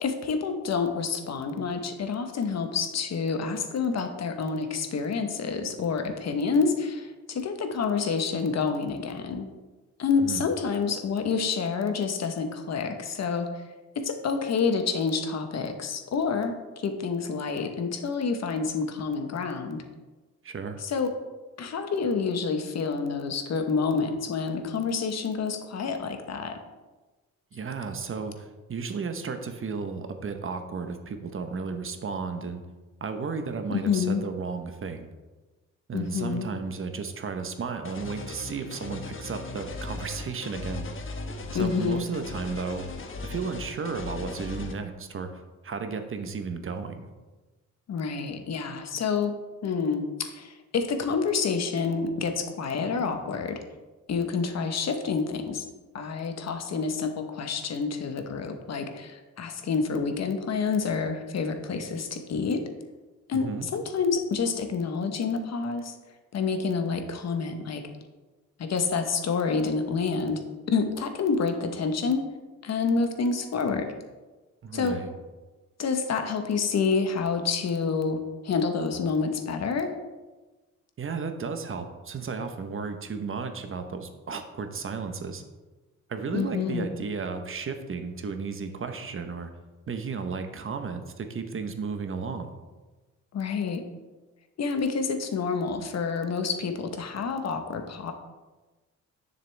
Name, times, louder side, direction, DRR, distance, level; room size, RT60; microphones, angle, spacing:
voice 1, 0.0-9.5 10.0-13.5 13.9-19.8 20.8-21.1 21.6-26.6 33.7-34.2 35.9-36.5 41.5-42.1 47.9-49.3 49.6-53.6 54.1-55.7 55.9-62.6 63.3-66.0 66.3-67.8 68.6-70.4 70.7-72.2 72.6-73.9 74.7-75.0 75.8-79.9 86.3-86.9 93.3-93.8 94.6-98.1, left 5 dB, 55° left, 6 dB, 1.1 m, -28 dB
voice 2, 20.4-20.8 27.5-32.6 33.0-35.1 35.9-40.8 41.5-42.8 43.2-45.3 45.6-47.1 63.3-63.7 74.6-75.1 81.0-85.4 86.1-89.5 89.9-92.5, right 5 dB, 45° right, 7 dB, 1.0 m, -34 dB
sound 1, 37.8-44.7, left 3 dB, 40° left, 1.1 m, -38 dB
10.0 x 6.8 x 3.4 m, 1.2 s
cardioid pair, 90°, 31 cm